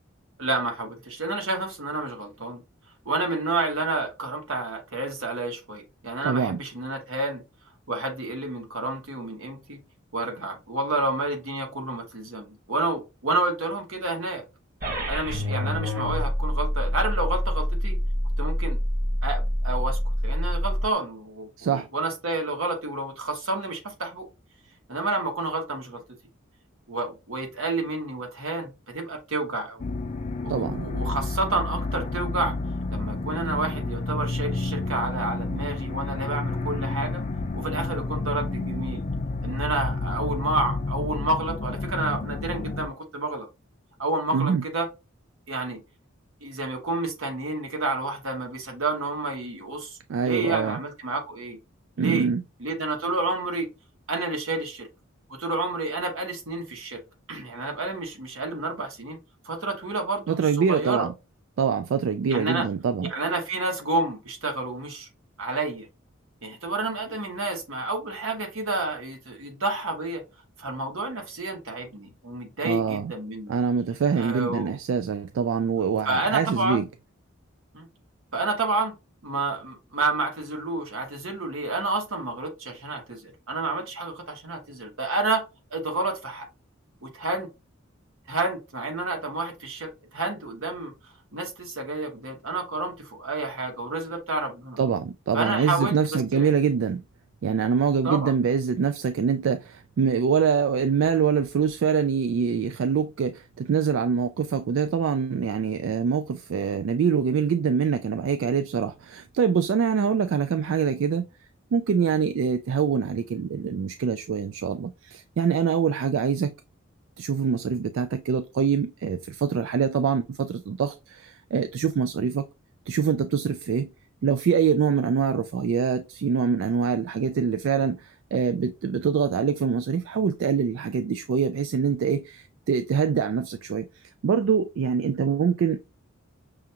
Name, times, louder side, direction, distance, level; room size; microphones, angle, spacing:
voice 1, 0.4-2.6 3.0-7.4 7.9-9.8 10.1-14.4 15.1-18.0 18.4-18.8 19.2-24.3 24.9-26.0 26.9-29.8 30.4-32.6 32.9-37.2 37.5-39.0 39.4-43.5 44.0-44.9 45.5-45.8 46.4-51.6 52.0-52.3 52.6-53.7 54.1-54.9 55.4-57.0 57.3-59.2 59.4-61.1 62.3-62.7 63.0-65.1 65.4-65.9 66.4-70.2 70.6-73.6 74.1-74.7 76.0-76.9 77.7-77.9 78.3-78.9 79.2-85.4 85.7-86.5 87.0-87.5 88.3-90.9 91.3-94.8 95.3-96.5 98.0-98.3, right 2 dB, 85° right, 1.3 m, -29 dB
voice 2, 6.2-6.6 21.6-21.9 30.5-30.9 44.3-44.6 50.1-50.8 52.0-52.4 60.3-61.1 61.6-63.1 72.6-73.1 73.5-76.8 94.8-97.0 97.4-111.3 111.7-116.5 117.2-122.5 122.9-123.9 124.2-135.8, right 6 dB, 70° right, 0.3 m, -24 dB
sound 1, 14.8-20.8, equal, 45° right, 1.7 m, -26 dB
sound 2, 29.8-42.9, left 2 dB, 35° left, 0.4 m, -30 dB
6.1 x 2.3 x 2.8 m
head